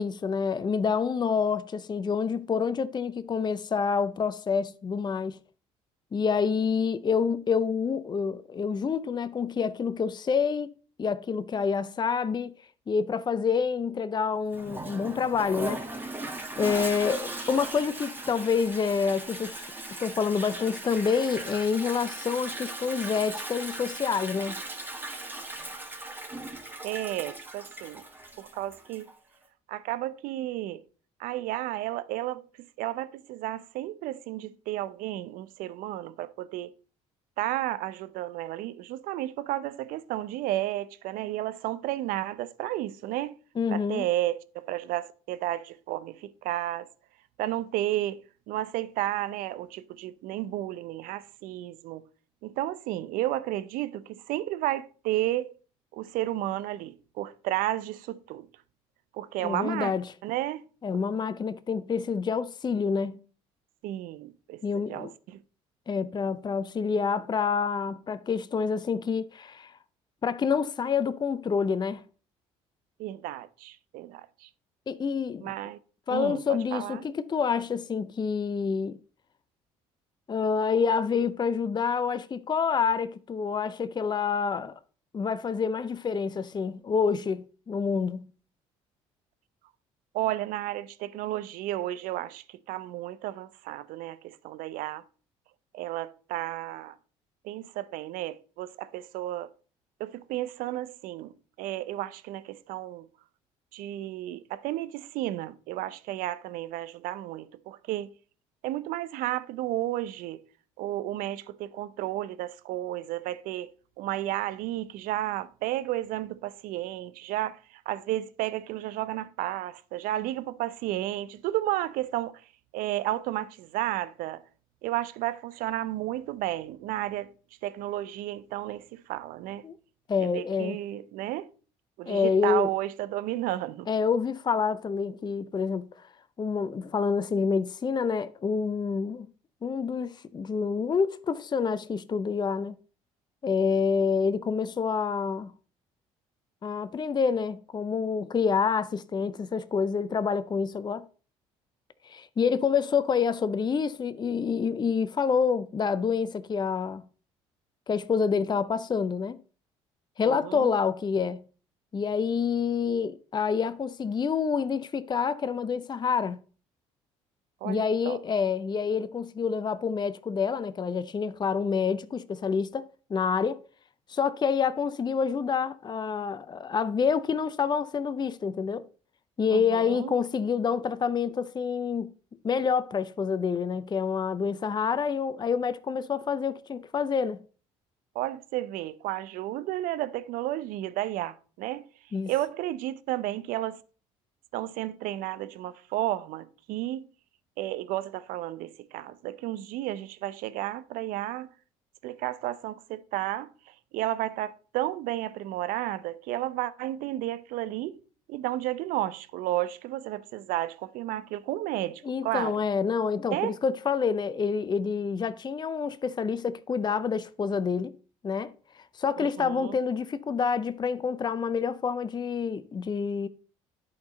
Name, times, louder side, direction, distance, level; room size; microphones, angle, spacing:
voice 1, 0.0-5.4 6.1-10.7 11.0-12.5 12.9-15.8 16.5-19.7 20.0-24.6 43.6-44.1 59.4-60.1 60.8-63.2 64.6-65.1 65.9-69.7 70.2-72.0 74.9-75.5 76.1-79.0 80.3-84.7 85.1-88.3 129.6-129.8 130.1-130.8 132.1-132.7 133.9-135.9 136.4-139.3 139.6-142.7 143.4-145.5 146.6-151.1 152.0-157.0 157.9-159.4 160.2-161.4 161.9-166.4 167.6-173.6 174.1-178.8 179.4-182.1 182.4-187.4 192.1-192.3 212.0-217.9 218.2-218.5 219.0-223.3, left 6 dB, 30° left, 0.6 m, -27 dB
Toilet flush, 14.5-29.1, right 2 dB, 15° right, 2.0 m, -38 dB
voice 2, 26.8-28.0 28.4-29.1 29.7-30.8 31.2-32.5 32.8-36.7 37.4-43.3 43.7-46.9 47.4-48.2 48.5-52.0 52.4-55.5 55.9-58.5 59.1-59.9 60.2-60.6 63.8-65.4 73.0-74.5 75.4-75.8 76.1-77.0 90.1-95.0 95.7-96.9 97.4-99.5 100.0-103.1 103.7-108.1 108.6-110.4 110.8-113.7 114.0-122.4 122.7-124.4 124.8-127.3 127.6-129.6 130.2-131.5 132.0-133.9 160.2-160.8 167.6-168.2 179.5-180.1 188.1-191.8 192.3-193.8 194.5-197.1 197.6-201.5 202.0-208.0 208.3-212.5 213.3-213.5 219.2-219.8, right 14 dB, 70° right, 0.6 m, -32 dB
10.5 x 4.4 x 3.9 m
hypercardioid pair, 60°, 15 cm